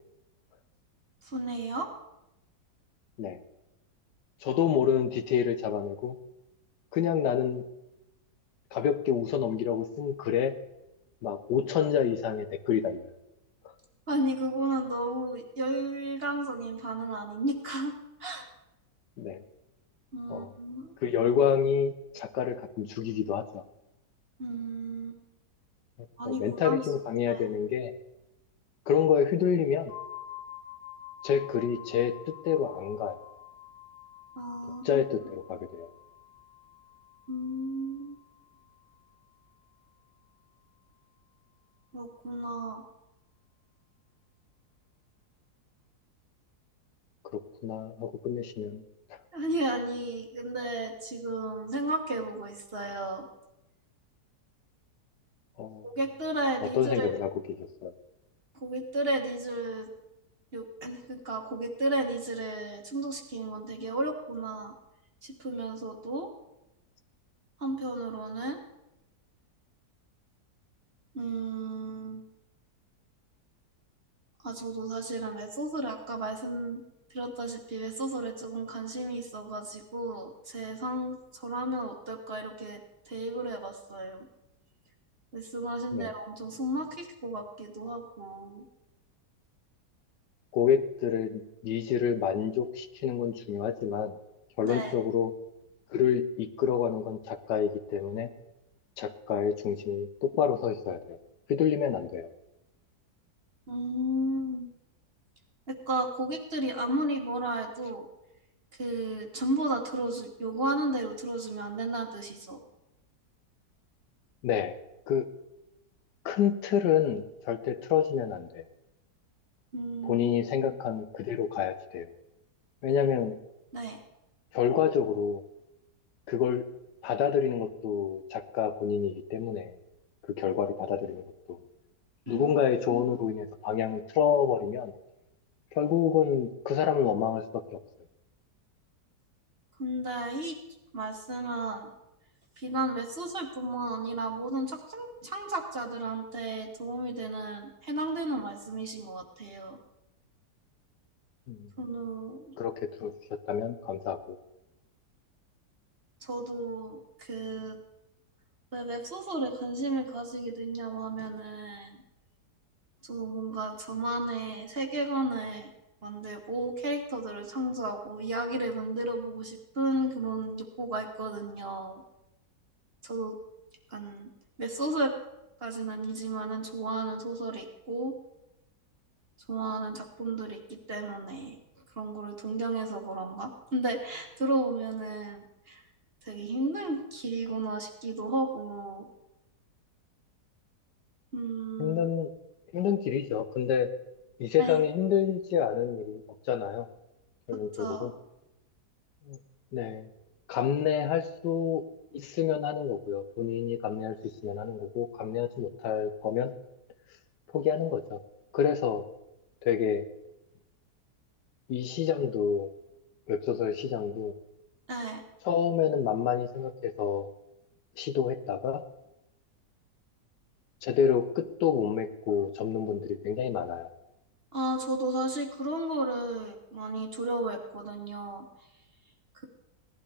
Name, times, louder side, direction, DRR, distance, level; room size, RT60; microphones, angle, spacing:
voice 1, 1.2-1.9 14.1-18.5 20.1-20.9 24.4-25.2 26.2-26.8 27.2-27.4 34.4-35.0 37.3-38.2 41.9-42.8 49.3-53.3 55.8-57.1 58.6-59.9 60.5-64.7 65.2-66.3 67.6-68.6 71.1-72.2 74.4-76.8 77.1-82.8 83.1-84.3 85.3-88.6 94.6-94.9 103.7-104.7 105.7-108.1 108.8-112.6 119.7-120.2 120.6-120.7 123.7-124.0 132.3-132.5 132.9-133.0 139.8-140.6 140.9-141.9 142.6-149.8 151.8-152.6 156.2-157.8 158.7-162.0 163.0-165.7 166.0-172.0 173.0-173.4 173.9-174.3 174.6-175.1 175.6-178.2 179.5-181.6 182.0-185.8 186.2-189.1 191.3-191.9 194.6-194.8 197.7-198.1 200.6-200.7 214.9-215.2 224.5-228.4, right 2 dB, 40° right, 3 dB, 1.4 m, -33 dB
voice 2, 4.4-6.2 6.9-7.6 8.7-10.6 11.2-13.0 19.2-19.4 20.3-20.5 21.0-23.6 26.2-27.9 28.9-29.9 31.2-33.2 34.8-35.9 47.3-48.8 49.1-49.2 55.6-55.9 56.7-57.3 57.6-57.9 85.9-86.1 90.5-94.1 94.6-95.3 95.9-98.3 99.0-101.2 101.5-102.3 114.4-114.8 115.1-115.3 116.2-118.6 120.0-122.1 122.8-123.4 124.5-125.4 126.3-126.7 127.0-129.7 130.3-131.2 131.5-131.6 132.3-134.9 135.7-137.6 151.5-151.7 152.6-154.4 191.8-192.3 192.7-193.9 194.4-196.2 196.5-196.9 197.5-198.1 199.3-199.4 199.7-200.1 200.5-201.8 202.1-206.5 207.5-208.2 208.5-209.0 209.6-210.0 211.7-212.7 213.3-214.3 215.4-217.3 218.0-218.8 220.8-223.9, left 8 dB, 85° left, 11 dB, 1.4 m, -28 dB
sound 1, 29.9-39.5, left 12 dB, 65° left, 1.9 m, -48 dB
17.5 x 11.5 x 3.4 m, 0.90 s
omnidirectional pair, 1.8 m